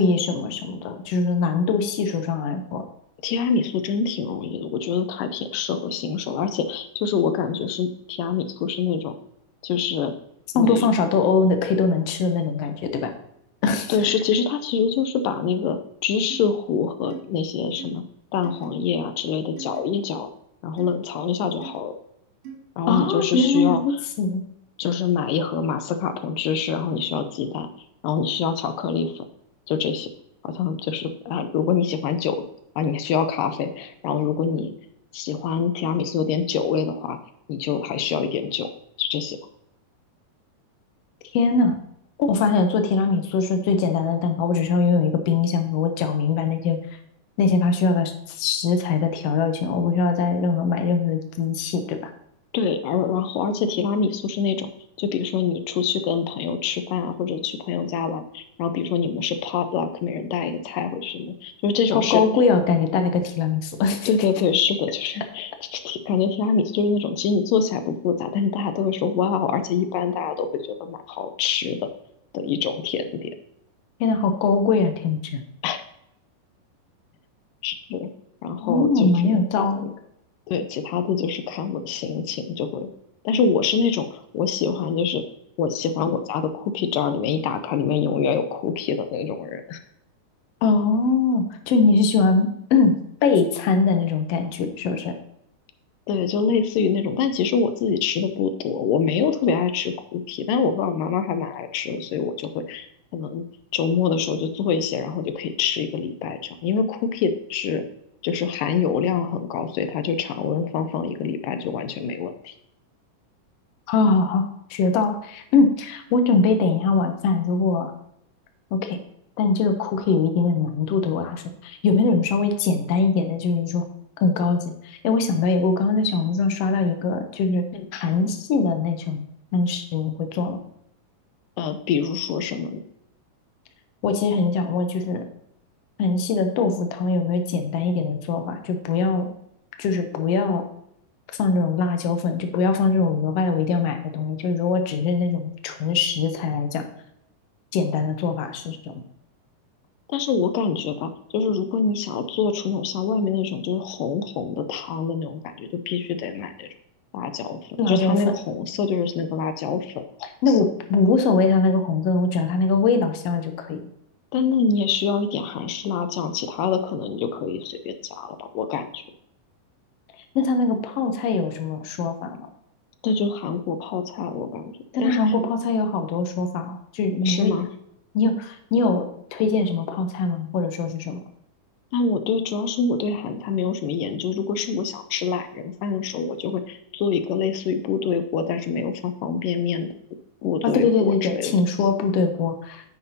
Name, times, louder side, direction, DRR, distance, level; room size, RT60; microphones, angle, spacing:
voice 1, 0.0-2.8 10.5-13.1 13.6-14.1 22.9-24.4 41.3-41.8 42.2-46.8 47.4-52.1 61.9-64.1 74.0-75.4 78.6-79.9 90.6-95.1 113.9-117.9 118.7-119.0 119.4-123.8 124.2-127.7 127.9-129.2 129.5-130.6 134.0-135.2 136.0-139.3 139.8-140.6 141.4-146.9 147.7-149.0 157.8-158.2 160.4-163.8 170.3-172.4 174.9-177.6 178.1-179.0 179.3-181.2 190.6-192.8, left 4 dB, 70° left, 6 dB, 1.5 m, -22 dB
voice 2, 3.2-9.1 9.6-10.1 10.5-10.9 13.9-18.0 18.3-20.3 20.6-21.9 22.8-23.8 24.8-27.7 28.0-29.3 29.7-30.1 30.4-32.4 32.8-34.7 35.1-37.2 37.5-38.7 39.0-39.4 52.5-54.7 55.0-62.2 64.1-71.9 72.3-73.3 75.6-75.8 77.6-78.1 78.4-79.1 80.5-82.9 83.3-85.2 85.6-89.8 96.1-102.9 103.1-103.4 103.7-107.8 108.2-112.5 127.7-127.9 131.6-132.8 150.1-156.7 157.1-160.6 164.3-169.0 173.0-174.7 175.0-175.2 177.3-177.7 181.9-189.9 190.4-191.5, left 6 dB, 90° left, 9 dB, 2.4 m, -25 dB
sound 1, 16.3-16.5 17.1-17.2 17.8-17.9 18.4-18.7 19.6-19.8 20.8-20.9 21.6-21.8 22.4-22.6 23.3-23.5, right 8 dB, 85° right, 2.9 m, -38 dB
9.5 x 7.2 x 2.8 m, 0.76 s
omnidirectional pair, 3.8 m